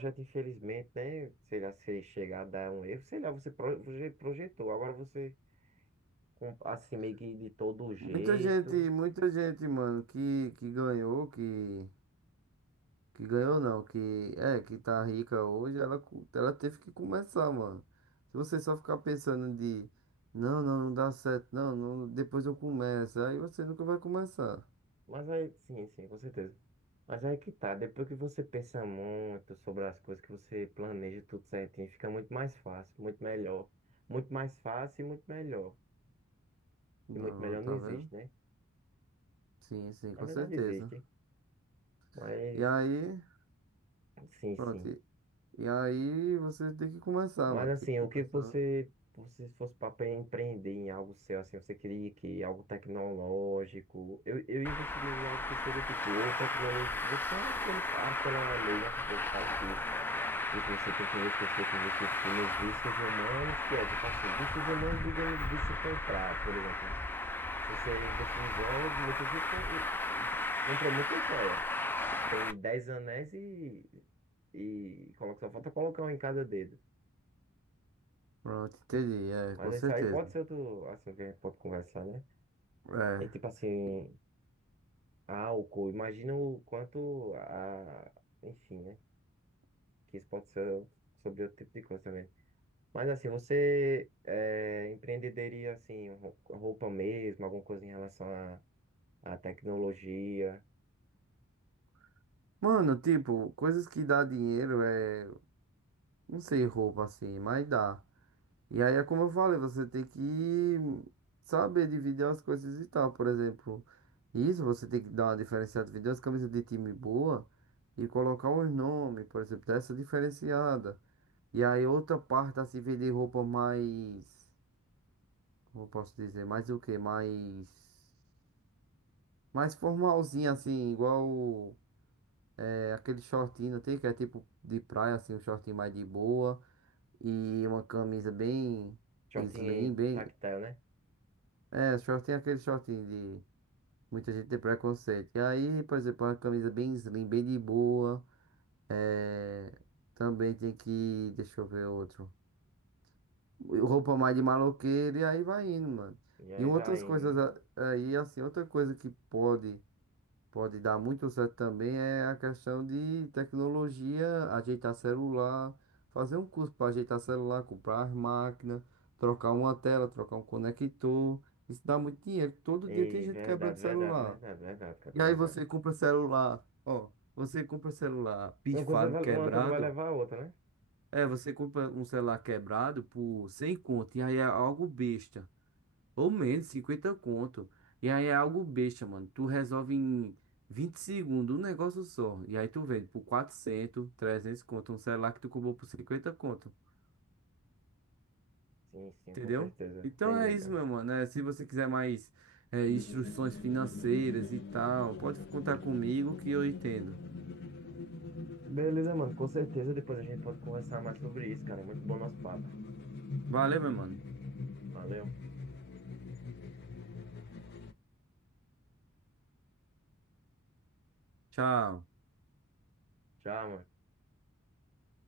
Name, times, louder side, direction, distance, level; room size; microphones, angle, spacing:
voice 1, 0.0-5.3 6.4-8.8 25.1-26.6 27.1-33.7 34.1-35.7 37.1-38.3 40.2-41.0 42.1-42.6 44.2-44.9 47.5-48.9 49.2-59.8 60.5-66.9 67.7-69.9 70.2-70.3 70.7-71.7 72.3-74.0 74.5-76.8 79.6-82.2 83.2-84.2 85.3-88.1 88.4-89.0 90.1-90.9 91.2-92.3 92.9-98.6 99.3-100.6 139.3-140.8 156.4-157.4 172.9-175.5 178.7-180.5 198.9-200.7 205.7-205.8 208.7-212.7 214.9-215.3 223.4-223.8, right 2 dB, 30° right, 0.6 m, -38 dB
voice 2, 8.0-11.9 13.2-17.8 18.3-19.9 20.3-24.6 37.1-38.1 39.7-40.9 42.5-43.2 44.6-44.9 45.6-47.7 48.3-48.5 78.4-80.2 82.9-83.3 102.6-105.3 106.3-108.0 108.7-111.1 111.5-113.8 114.3-117.4 118.0-121.0 121.5-124.2 125.7-127.7 129.5-131.7 132.6-136.6 137.2-139.0 139.4-140.2 141.7-143.4 144.1-148.2 148.9-149.7 150.2-152.3 153.6-156.2 156.6-159.8 160.5-165.7 166.2-168.8 169.2-171.4 171.7-174.4 175.1-176.6 176.9-177.1 177.4-179.9 181.1-185.4 186.2-187.7 188.0-190.3 190.7-195.8 196.1-196.6 199.3-199.7 200.2-202.2 202.7-207.2 213.5-214.2 221.6-222.0, right 5 dB, 80° right, 0.4 m, -32 dB
Traffic noise roadway noise, 54.6-72.5, left 2 dB, 10° left, 0.3 m, -35 dB
sound 1, 202.9-217.9, left 3 dB, 50° left, 0.6 m, -43 dB
3.7 x 2.3 x 2.5 m
head